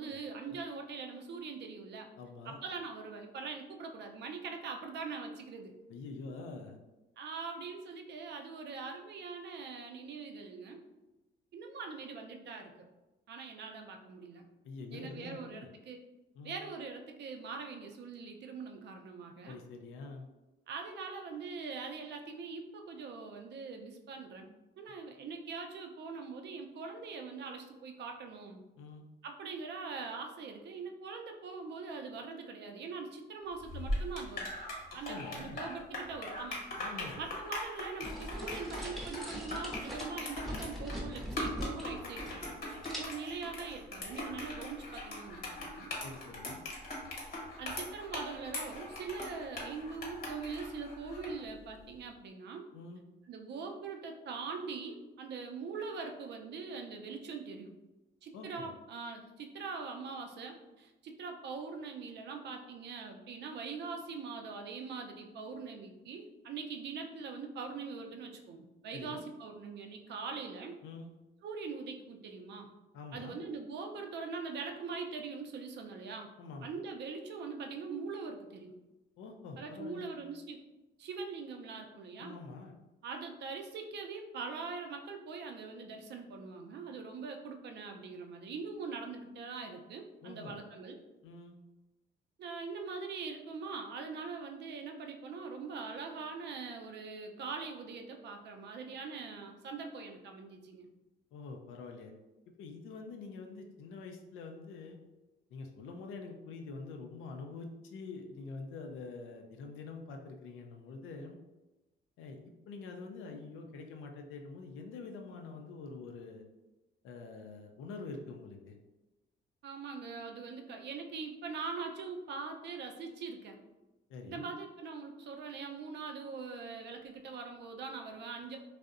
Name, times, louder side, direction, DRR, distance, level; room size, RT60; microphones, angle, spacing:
voice 1, 0.0-2.1 2.4-5.7 7.2-10.8 11.5-12.9 13.3-14.4 14.9-16.0 16.4-19.6 20.7-24.5 24.8-28.6 29.2-34.5 34.9-36.6 37.2-42.5 43.0-45.9 47.6-52.7 53.3-57.7 58.2-70.7 71.4-72.7 73.1-76.3 76.6-78.7 79.6-80.6 81.0-82.3 83.0-91.0 92.4-100.9 119.6-123.6 124.2-128.6, right 4 dB, 60° right, 4 dB, 0.4 m, -42 dB
voice 2, 2.2-2.6 5.9-6.8 14.6-15.7 16.3-16.6 19.4-20.3 28.8-29.0 35.1-35.6 36.8-37.2 46.0-46.6 52.7-53.0 58.3-58.7 68.9-69.2 70.8-71.1 72.9-73.4 76.4-76.7 79.2-80.2 82.2-82.7 90.2-90.6 91.2-91.6 101.3-102.1 102.6-105.0 105.5-111.4 112.2-116.4 117.0-118.7 124.1-124.5, left 4 dB, 90° left, 3 dB, 0.4 m, -46 dB
sound 1, 33.6-51.4, left 1 dB, 50° left, 0.9 m, -41 dB
sound 2, 38.0-42.6 42.8-43.4, equal, ahead, 0.6 m, -42 dB
2.6 x 2.0 x 2.4 m, 1.1 s
cardioid pair, 90°, 20 cm